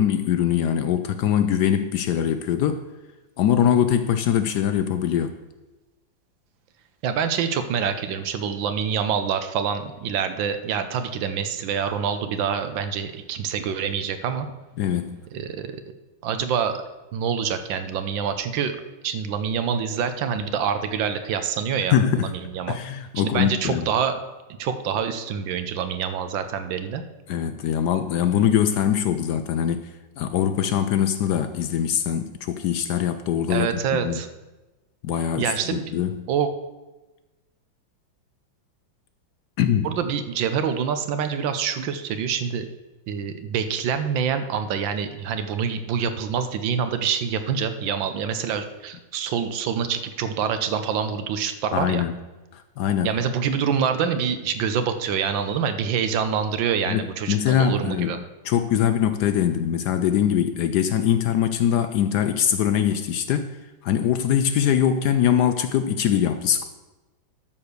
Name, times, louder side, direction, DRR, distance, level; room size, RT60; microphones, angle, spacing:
voice 1, 0.0-2.9 3.4-5.4 14.8-15.2 21.9-22.3 22.7-23.9 27.3-29.9 30.2-34.2 35.0-36.3 39.6-39.9 51.7-52.2 52.5-53.1 56.9-63.6 63.8-66.6, left 9 dB, 75° left, 10 dB, 1.0 m, -22 dB
voice 2, 7.0-14.5 15.3-15.8 16.2-16.8 17.1-18.7 19.0-21.9 22.2-22.8 23.1-24.2 24.6-27.0 33.5-34.3 35.4-35.9 36.3-36.5 39.8-42.7 43.1-52.0 53.0-58.2, right 7 dB, 75° right, 9 dB, 1.5 m, -26 dB
12.5 x 4.3 x 6.6 m, 1.1 s
omnidirectional pair, 2.1 m